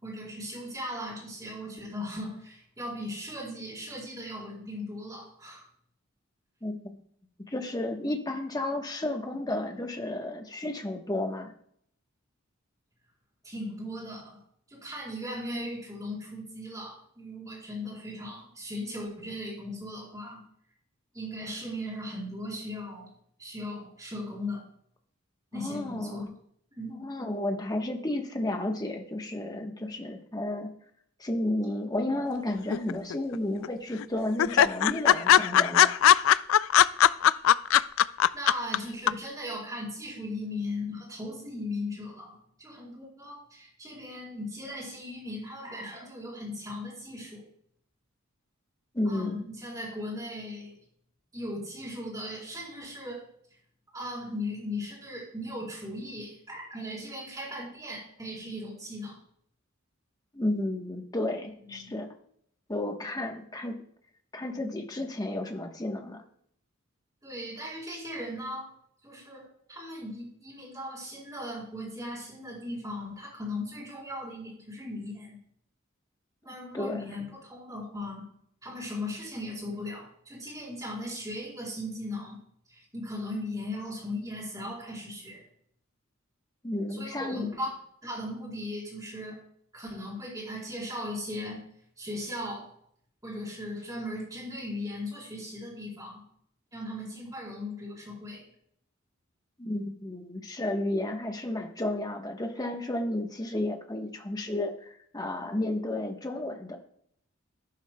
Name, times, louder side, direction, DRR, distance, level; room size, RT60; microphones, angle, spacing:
voice 1, 0.0-5.6 13.4-14.4 14.7-20.4 21.1-23.1 23.4-24.7 25.5-26.3 26.7-27.0 38.3-47.5 49.1-50.7 51.3-53.3 53.9-59.2 61.6-62.0 67.2-68.7 69.0-75.3 76.4-78.3 78.6-82.4 82.7-85.4 86.9-87.7 88.0-89.4 89.7-91.6 92.0-92.7 93.2-96.2 96.7-98.5, left 1 dB, 15° right, -4 dB, 3.9 m, -38 dB
voice 2, 6.6-7.0 7.5-11.5 25.5-26.3 26.9-30.7 31.2-35.9 48.9-49.4 60.3-62.1 62.7-63.8 64.3-66.2 76.7-77.0 86.6-87.5 99.6-106.8, left 1 dB, 20° left, 3 dB, 1.2 m, -32 dB
sound 1, 32.7-33.4 33.6-33.7 34.0-34.1 34.4-38.8 39.1-39.2, left 10 dB, 70° left, 0.3 m, -19 dB
13.0 x 11.5 x 2.3 m, 0.67 s
head